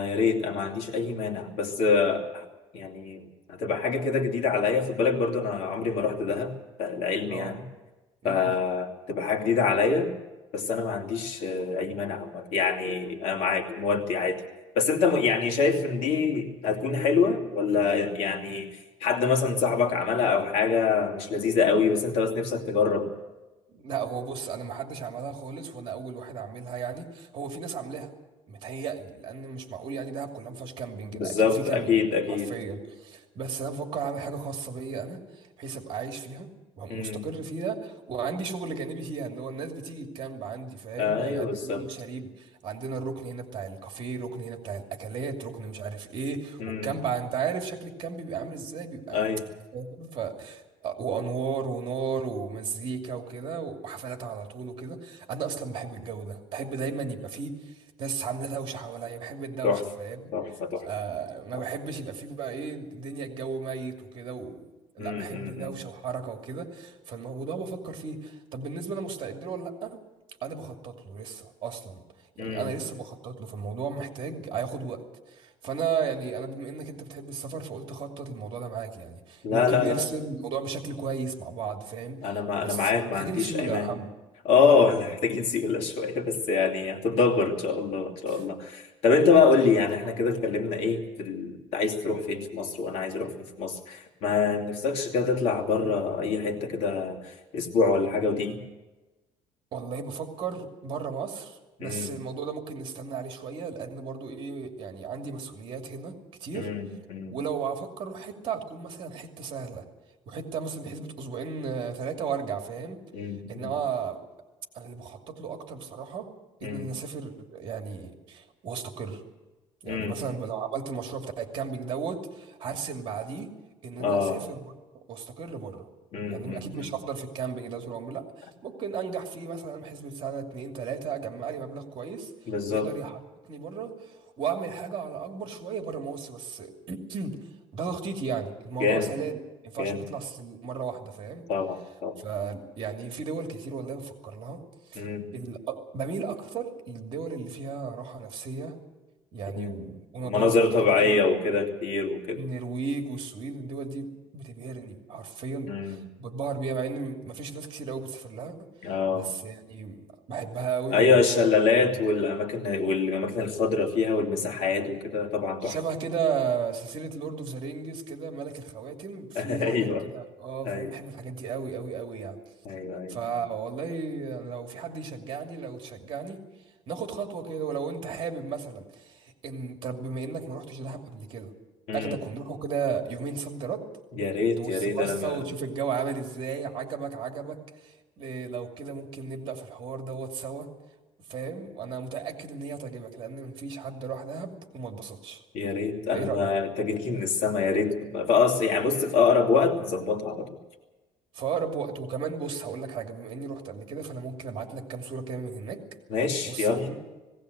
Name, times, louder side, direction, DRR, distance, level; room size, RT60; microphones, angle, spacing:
voice 1, 0.0-2.5 2.7-6.5 6.8-7.6 8.2-10.1 10.5-14.4 14.7-23.1 31.1-32.5 36.9-37.2 41.0-41.8 46.6-46.9 49.1-49.4 59.6-59.8 60.3-60.9 65.0-65.8 72.4-72.7 79.4-80.0 82.2-83.9 84.4-98.6 101.8-102.1 106.5-107.3 113.1-113.7 116.6-116.9 119.8-120.2 124.0-124.4 126.1-126.9 132.5-132.9 138.8-139.1 139.8-140.0 141.5-142.2 144.9-145.2 149.6-149.9 150.2-152.4 155.7-156.0 158.8-159.3 160.9-165.8 169.3-170.0 170.6-170.9 172.6-173.2 181.9-182.2 184.2-185.4 195.5-200.6 206.1-206.9, left 5 dB, 65° left, 1 dB, 2.8 m, -25 dB
voice 2, 8.2-8.5 23.7-28.1 28.5-32.0 32.3-36.5 36.8-49.2 49.7-60.3 60.8-64.7 64.9-70.0 70.4-72.0 72.4-84.1 88.3-88.4 99.7-106.7 107.3-109.8 110.3-113.0 113.5-114.2 114.7-116.3 116.6-119.2 119.8-123.5 123.8-125.9 126.3-132.3 132.7-133.2 133.4-137.4 137.7-139.4 139.6-141.4 142.2-144.6 144.9-148.8 149.3-151.2 152.3-161.2 161.8-161.9 165.6-172.4 173.1-176.4 176.9-181.5 181.9-183.8 184.6-190.7 191.3-195.4 196.1-196.5 201.3-205.8 206.4-206.9, right 5 dB, 45° right, 4 dB, 2.8 m, -35 dB
18.5 x 17.5 x 8.1 m, 1.1 s
cardioid pair, 160°, 11 cm